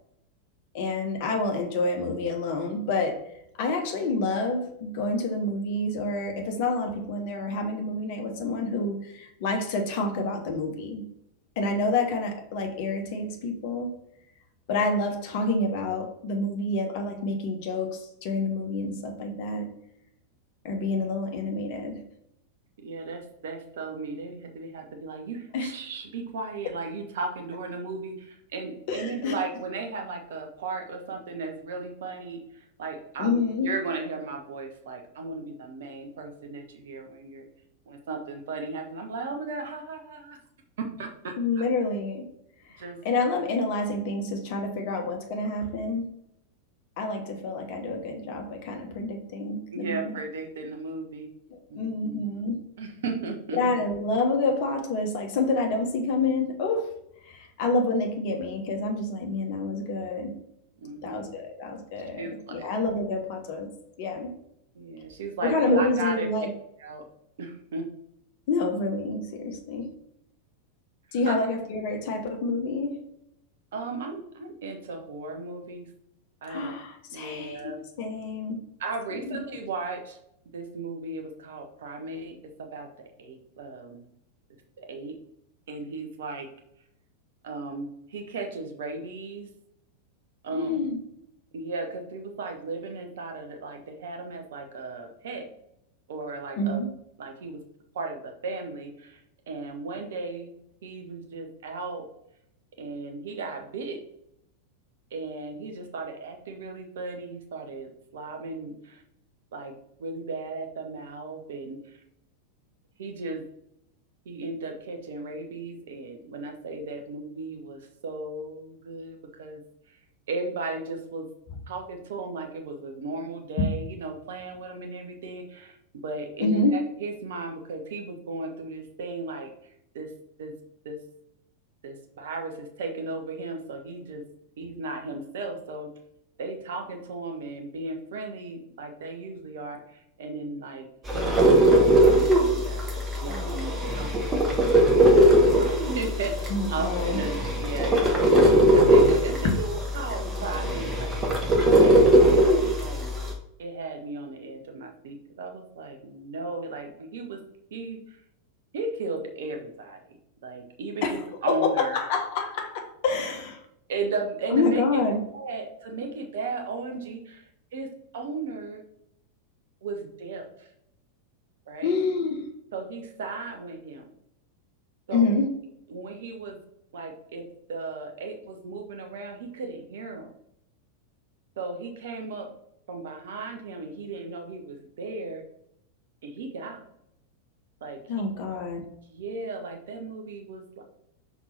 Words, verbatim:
and I will enjoy a movie alone. But I actually love going to the movies, or if it's not a lot of people in there, or having a movie night with someone who likes to talk about the movie. And I know that kind of like irritates people, but I love talking about the movie. and I like making jokes during the movie and stuff like that, or being a little animated. Yeah, that's that's so me. They have to, they have to be like, you shh, be quiet, like you talking during the movie, and and it's like when they have like a part or something that's really funny, like I'm hmm you're gonna hear my voice, like I'm gonna be the main person that you hear when you're when something funny happens. I'm like, oh my god, ha ha ha. Literally. Just And I love analyzing things, just trying to figure out what's gonna happen. I like to feel like I do a good job at kind of predicting the yeah, movie. predicting the movie. hmm But I love a good plot twist, like something I don't see coming. Oof. I love when they can get me because I'm just like, man, that was good. That was good. That was She's good. Yeah, like, I love a good plot twist. Yeah. yeah, she's What like, kind of well, I movies do got you it like? figured out. No, really, seriously. Do you have like a favorite type of movie? Um, I'm I'm into horror movies. Um, yeah. Same, same, I same. recently watched this movie. It was called Primate. It's about the ape, um, this ape, and he's like, um, he catches rabies. Um, yeah, because he was like living inside of it. Like they had him as like a pet, or like a Mhm. like he was part of the family. And one day he was just out and he got bit, and he just started acting really funny. He started slobbing like really bad at the mouth, and he just he ended up catching rabies. And when I say that movie was so good because everybody just was talking to him like it was a normal day, you know, playing with him and everything. But in the back of Mhm. his mind, because he was going through this thing like this this this this virus is taking over him, so he just he's not himself. So they talking to him and being friendly like they usually are, and then like um um yeah, it just it just was called Primate. Like it had me on the edge of my seat because I was like, no, like he was he he killed everybody, like even his owner. And the Oh and to my make it god. bad, to make it bad, O M G, his owner was deaf, right? So he signed with him. So when hmm he, when he was like, if the ape was moving around, he couldn't hear him. So he came up from behind him and he didn't know he was there, and he got him. Like Oh he, god. yeah, like that movie was like.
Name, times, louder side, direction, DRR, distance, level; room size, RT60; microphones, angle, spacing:
voice 1, 0.7-3.3 3.6-11.0 11.6-13.9 14.7-19.7 20.6-22.0 25.5-25.7 28.9-29.4 33.2-33.7 41.4-42.3 42.6-46.1 47.0-50.2 51.5-52.5 53.5-56.9 57.2-60.3 61.0-63.7 64.0-64.3 65.4-66.5 68.5-69.9 71.1-73.0 76.5-78.6 79.1-79.4 90.5-91.0 96.6-96.9 123.6-123.7 126.4-126.7 146.5-147.2 161.0-161.2 161.5-163.6 164.5-165.2 171.8-172.5 175.1-175.5 188.1-188.9, left 3 dB, 50° left, 4 dB, 1.2 m, -28 dB
voice 2, 22.8-37.5 37.9-40.4 40.8-41.6 42.8-43.3 49.7-51.3 51.7-52.3 52.8-53.6 60.8-61.3 62.2-62.7 64.7-66.3 66.8-67.0 67.4-67.9 71.3-71.4 73.7-75.9 76.4-76.7 77.1-77.8 78.8-80.2 80.5-82.9 83.2-84.1 84.8-85.2 85.7-86.5 87.4-89.5 90.4-90.8 91.5-95.5 96.1-96.8 97.2-97.6 97.9-99.2 99.5-100.5 100.8-102.0 102.8-104.0 105.1-109.0 109.5-111.8 113.0-113.4 114.2-119.6 120.3-121.3 121.7-125.8 126.0-129.5 129.9-130.1 130.4-130.5 130.8-131.0 131.8-134.3 134.6-135.9 136.4-140.9 141.1-142.8 143.2-151.2 151.7-153.0 153.6-157.4 157.7-158.2 158.7-160.0 160.4-162.0 163.9-165.0 165.3-168.8 169.8-170.7 171.7-171.9 172.7-174.1 175.1-175.3 175.9-176.6 176.9-180.3 181.6-182.5 182.9-185.4 186.2-186.8 187.8-188.0 189.1-190.8, right 3 dB, 60° right, 3 dB, 1.1 m, -35 dB
sound 1, 141.1-153.3, right 1 dB, 20° right, 1.4 m, -20 dB
6.0 x 4.1 x 4.1 m, 0.76 s
figure-of-eight pair, 90°, 0 cm